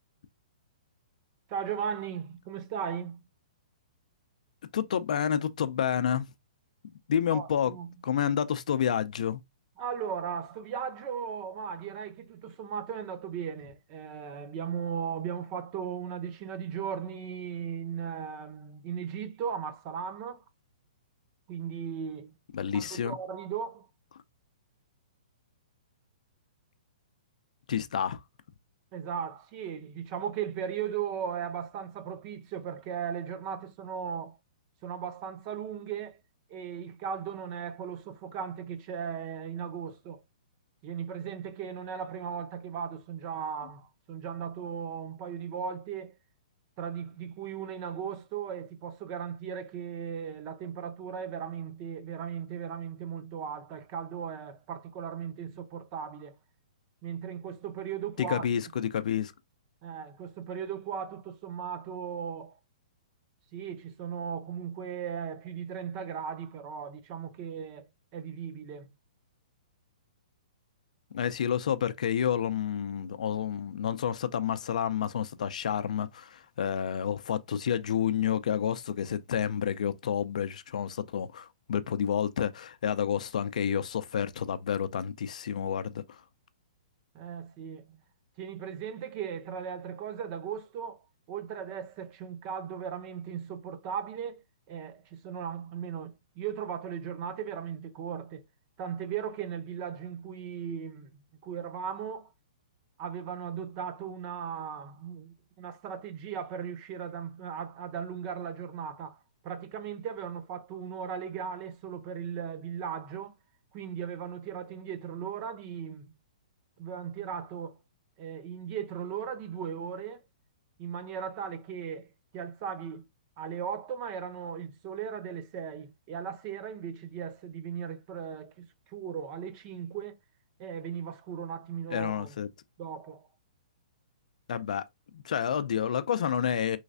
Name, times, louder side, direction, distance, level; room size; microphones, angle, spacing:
voice 1, 1.5-3.2 7.3-7.9 9.8-20.4 21.5-22.4 22.7-23.9 28.9-34.4 34.8-36.2 36.5-40.2 40.8-46.1 46.8-56.3 57.0-58.5 59.8-62.6 63.5-68.9 87.1-88.0 88.4-91.0 91.3-98.4 98.8-102.3 103.0-113.3 113.7-116.1 116.8-117.8 118.2-120.2 120.8-123.0 123.4-130.2 130.6-132.4 132.8-133.3, right 8 dB, 35° right, 0.5 m, -37 dB
voice 2, 4.7-6.3 6.8-7.8 8.0-9.4 22.5-23.2 27.7-28.2 58.2-59.3 71.1-86.2 131.9-132.5 134.5-134.9 135.1-136.8, left 8 dB, 70° left, 0.4 m, -29 dB
3.2 x 3.1 x 2.4 m
hypercardioid pair, 145°, 4 cm